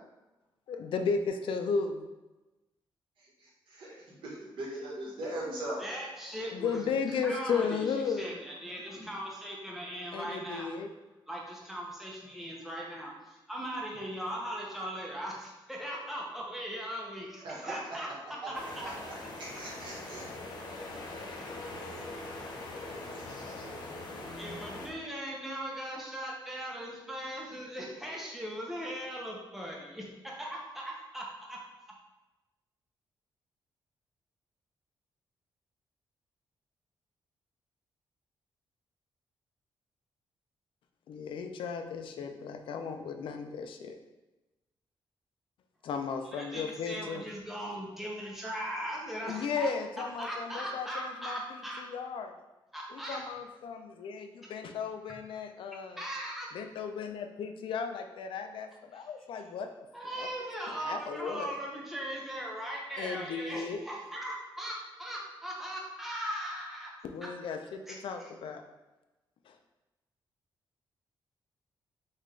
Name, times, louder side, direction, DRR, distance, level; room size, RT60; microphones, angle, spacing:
voice 1, 0.7-2.1 6.5-8.4 10.1-10.9 41.1-44.0 45.8-47.2 49.3-52.4 52.9-56.0 56.5-59.7 60.2-60.3 60.5-61.5 63.0-63.8 67.0-68.6 69.5-69.6, left 5 dB, 75° left, 6 dB, 0.4 m, -35 dB
voice 2, 4.6-5.8 17.4-17.8 18.4-18.5 18.8-18.9 19.6-20.2, right 1 dB, 70° right, -6 dB, 1.4 m, -38 dB
voice 3, 5.8-6.9 7.2-10.7 11.3-18.9 19.5-19.6 24.4-31.6 46.3-49.7 50.2-51.8 52.7-53.2 56.0-56.5 58.9-59.1 59.9-66.9 67.2-67.3 67.9-68.3, equal, 5° right, -3 dB, 0.7 m, -39 dB
sound 1, 18.5-24.9, left 2 dB, 60° left, 0.8 m, -42 dB
5.5 x 2.4 x 3.3 m, 1.1 s
wide cardioid pair, 165°, 9 cm